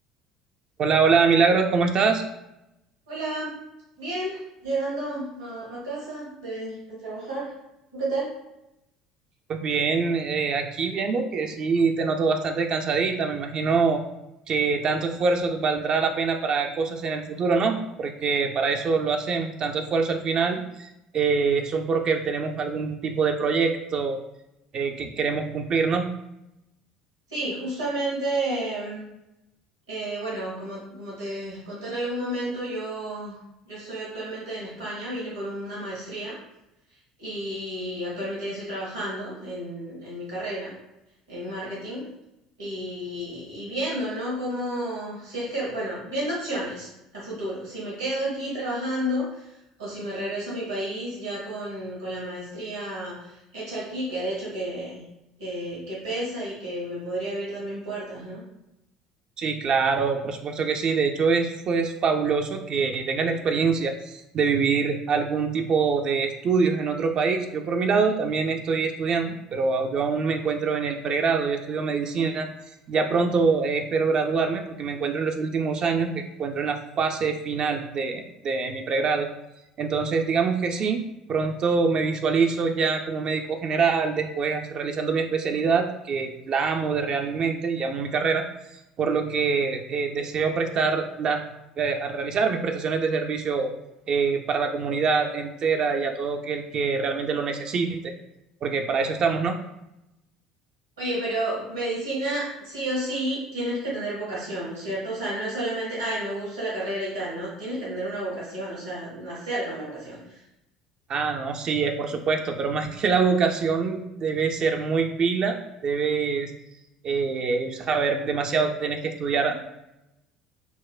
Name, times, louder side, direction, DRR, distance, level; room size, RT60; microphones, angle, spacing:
voice 1, 0.8-2.2 9.5-14.0 14.5-20.9 21.1-24.2 24.7-26.1 59.4-79.3 79.8-81.0 81.3-88.4 88.7-91.4 91.8-93.7 94.1-98.1 98.6-99.6 111.1-115.6 115.8-116.5 117.0-119.6, right 5 dB, 45° right, 4 dB, 0.3 m, -24 dB
voice 2, 3.1-3.5 4.0-7.5 7.9-8.3 27.3-29.0 29.9-33.4 33.7-36.4 37.2-40.7 41.3-42.1 42.6-49.5 49.8-55.0 55.4-58.4 101.0-110.4, right 1 dB, 85° right, -7 dB, 1.3 m, -31 dB
4.1 x 2.0 x 2.3 m, 0.89 s
hypercardioid pair, 65°, 2 cm